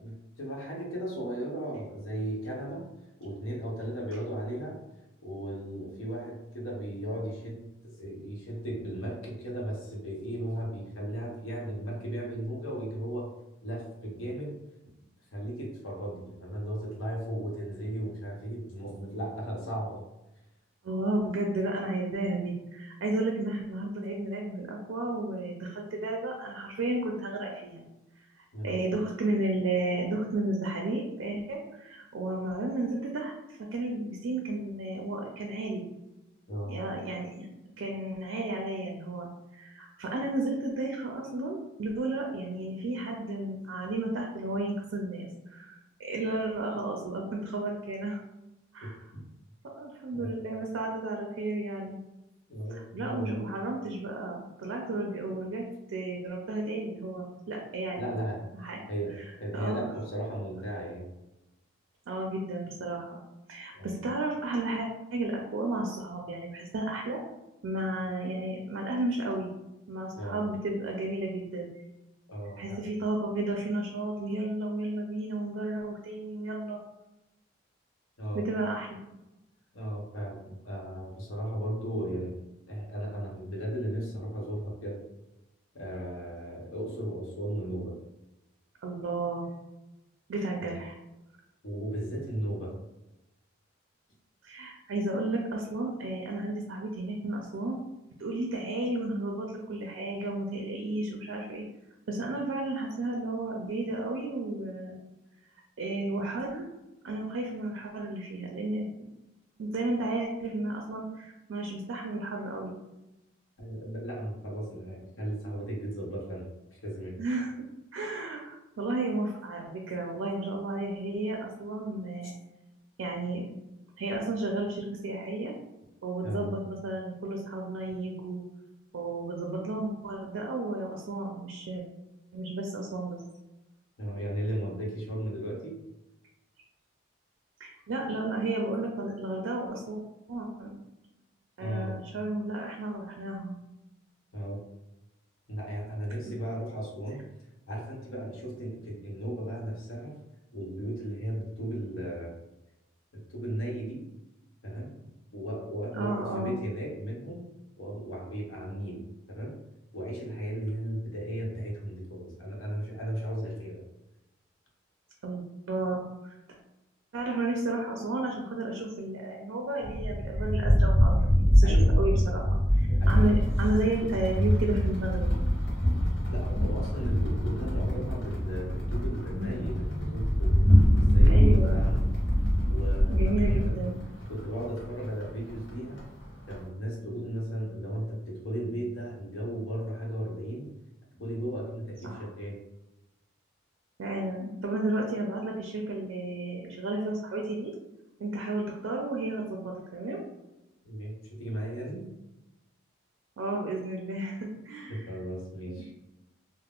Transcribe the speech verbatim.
بتبقى حاجة كده صغيرة زي كنبة، واتنين أو تلاتة بيقعدوا عليها، وفي واحد كده بيقعد يشد يشدك بالمركب كده، بس بإيه بقى بيخليها يعمل المركب يعمل موجة ويجي هو لف جامد، تخليكي تتفرجي، فاهمة اللي هو تطلعي فوق وتنزلي ومش عارف ايه م- لا صعبة. اه بجد، لا انا عايزاها دي. عايزه اقول لك ان احنا النهارده لعبنا لعبه في الاكوا، ودخلت لعبه انا حرفيا كنت هغرق فيها. آه، اه. دخت من ال دخت من الزحاليق في الاخر. وبعدين ما نزلت تحت فكان البسين كان كان عالي. اه. يعني كان عالي عليا اللي هو. فانا نزلت دايخه اصلا، لولا يعني ان في حد علينا تحت اللي هو ينقذ الناس. لا لا لا، خلاص بقى كنت خبر كده. الحمد لله بس عدت على خير يعني. لا ومش لا وحرمتش بقى، طلعت ورج... ورجعت جربتها تاني اللي هو لا يعني. لا لا، ح- هي هي اه. لعبة بصراحة ممتعة يعني. اه جدا بصراحة. بس تعرف احلى حاجة الاكوا مع الصحاب، يعني بحسها احلى. مع يعني مع الاهل مش قوي. مع الصحاب اه. بتبقى جميلة جدا. اه بحس فعلا. في طاقة كده وفي نشاط، ويلا ويلا بينا ونجرب تاني ويلا. اه. بتبقى احلى. اه فعلا، آه بصراحة برضو يعني، آه، انا انا من البلاد اللي نفسي اروح ازورها بجد، آه الاقصر واسوان والنوبة. الله، جيت على يعني الجرح. وبالذات النوبة. عايزه اقول لك اصلا، آه، انا عندي صاحبتي هناك من اسوان. بتقول لي تعالي وانا هظبط لك كل حاجه وما تقلقيش ومش عارفه ايه. بس انا فعلا حاساها اللي هو بعيده قوي و... آه، وحر. انا خايفه من الحر اللي فيها، لان زي ما انت عارف ان أنا اصلا مش بستحمل الحر قوي. لا ما خلاص، ما خلي صاحبتك دي تظبط لنا، مش لازم انت. والله هي موافقه على فكره، والله ما شاء الله عليها، هي اصلا آه، يعني هي اصلا شغاله في شركه سياحيه. اه. وبتظبط مثلا كل اصحابنا يجوا. وبتظبط لهم الغردقه واسوان، مش مش بس اسوان بس. آه، يعني اللي موداكي شرم دلوقتي. لا لا لا، هي بقول لك الغردقه واسوان. اه. آه شرم لا احنا اللي رحناها. اه. لا يعني انا نفسي بقى اروح اسوان. عارفه انت بقى شفت في النوبه بقى نفسها، والبيوت اللي هي بالطوب ال- الطوب الني دي، تمام. و- و- اه واقعد في اه. بيت هناك منهم، و- وبيبقى على النيل، تمام. واعيش الحياه اللي هي البدائيه بتاعتهم دي خالص. انا انا مش انا مش عاوز غير كده. الله. تعرف انا نفسي اروح اسوان عشان خاطر اشوف ال- النوبه اللي هي بالالوان الازرق والابيض دي، نفسي اشوفها ايوه. قوي بصراحه. ايوه. عامله عامله زي الفيو كده في المغرب. لا هو اصلا البيوت كلها معظمها بال- بالطوب الني ده، الزيتي ايوه بتاعنا. جميله وانا جدا. كنت بقعد اتفرج على فيديوز ليها، كان الناس تقول مثلا لو انت بتدخلي البيت ده الجو بره حاجه واربعين، ادخلي جوه اكن تكييف صح شغال. فعلا. طب انا دلوقتي هبعت لك الشركه اللي شغاله فيها صاحبتي دي. انت حاول تختاره وهي هتظبطك تمام. تمام، مش هتيجي معايا يعني؟ اه باذن الله. خلاص ماشي.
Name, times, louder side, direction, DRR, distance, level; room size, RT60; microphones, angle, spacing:
voice 1, 0.0-2.8 3.2-4.8 5.2-13.3 13.6-14.5 15.3-20.0 28.5-28.8 36.5-36.8 50.2-50.3 52.5-53.4 58.0-58.4 58.9-59.1 59.4-61.1 63.7-64.0 70.1-70.4 72.3-72.9 78.2-78.5 79.7-82.4 82.7-85.0 85.7-87.9 91.6-92.7 113.6-116.4 116.7-117.2 126.2-126.5 134.0-135.8 141.6-142.0 144.3-144.6 145.5-147.2 147.7-150.1 150.5-152.3 153.3-154.0 154.6-154.9 155.3-157.5 157.8-159.6 159.9-163.8 171.6-171.9 173.0-173.3 176.3-182.0 182.7-183.7 184.3-186.0 186.5-190.7 191.2-192.6 200.8-202.0 204.9-205.9, right 1 dB, 85° left, -3 dB, 0.9 m, -36 dB
voice 2, 20.8-27.8 28.4-35.8 36.7-37.5 37.8-48.2 48.7-49.0 49.8-52.0 52.7-55.6 55.9-58.1 58.5-58.8 59.2-59.3 59.5-59.8 62.1-63.2 63.5-67.2 67.6-69.5 69.9-71.7 72.6-76.8 78.3-79.0 88.8-89.5 90.3-91.0 94.4-97.8 98.2-101.6 102.1-105.0 105.8-106.6 107.0-108.8 109.6-112.7 117.2-117.5 117.9-122.3 123.0-123.4 124.0-125.5 126.0-128.4 128.9-131.8 132.3-133.2 137.6-140.0 140.3-140.8 141.6-143.6 146.2-146.3 155.9-156.5 165.2-166.3 167.1-172.5 172.8-175.4 181.3-181.8 183.0-184.0 192.0-192.2 194.0-197.7 198.2-200.2 203.4-205.1 205.7-205.8, right 2 dB, 75° right, 1 dB, 0.4 m, -33 dB
sound 1, 169.8-183.7, equal, 10° left, 0.6 m, -24 dB
sound 2, 173.0-186.7, equal, 55° left, 0.9 m, -43 dB
2.4 x 2.0 x 3.4 m, 0.94 s
head